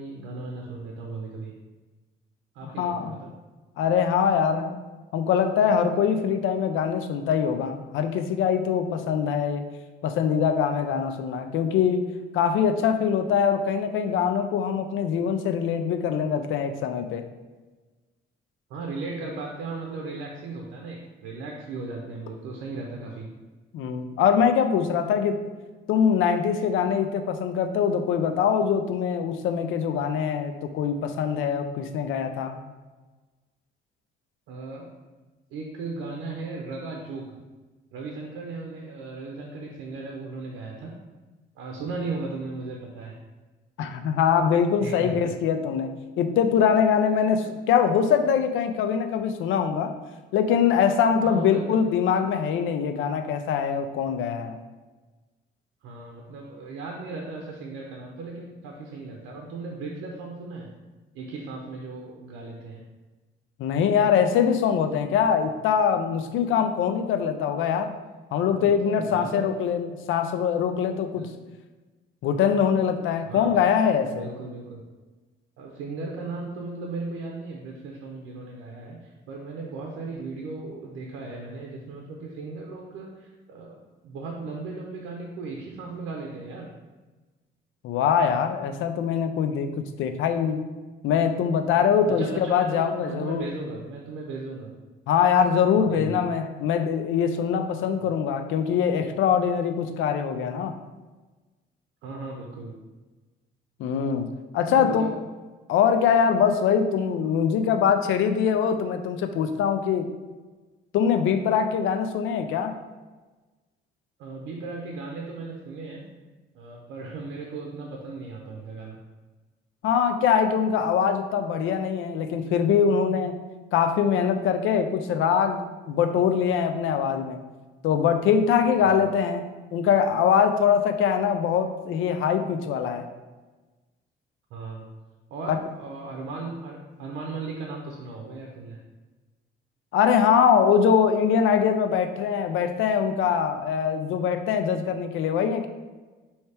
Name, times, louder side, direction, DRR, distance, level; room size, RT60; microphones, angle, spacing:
voice 1, 0.0-1.5 2.5-3.3 18.7-23.3 34.5-34.9 35.5-37.3 37.9-40.9 41.6-43.2 44.8-45.3 51.2-51.6 55.8-60.7 61.1-62.8 68.5-69.5 71.1-71.3 73.3-73.5 74.1-74.8 75.6-83.8 84.0-86.7 92.1-94.7 95.8-96.2 97.9-98.1 102.0-102.7 104.7-105.2 114.2-116.0 116.5-119.0 128.8-129.1 134.5-134.9 135.3-138.8, right 3 dB, 90° right, 0 dB, 0.6 m, -36 dB
voice 2, 2.6-3.1 3.8-4.8 5.1-9.7 10.0-12.1 12.3-17.2 23.7-25.4 25.9-32.6 43.8-49.9 50.3-54.6 63.6-67.9 68.3-71.3 72.2-74.3 87.8-90.6 91.0-93.4 95.1-100.8 103.8-105.1 105.7-110.1 110.9-112.8 119.8-123.4 123.7-127.4 127.8-129.4 129.7-133.1 135.5-135.6 139.9-145.7, left 7 dB, 80° left, 8 dB, 0.5 m, -23 dB
5.5 x 2.8 x 3.3 m, 1.2 s
cardioid pair, 90°, 20 cm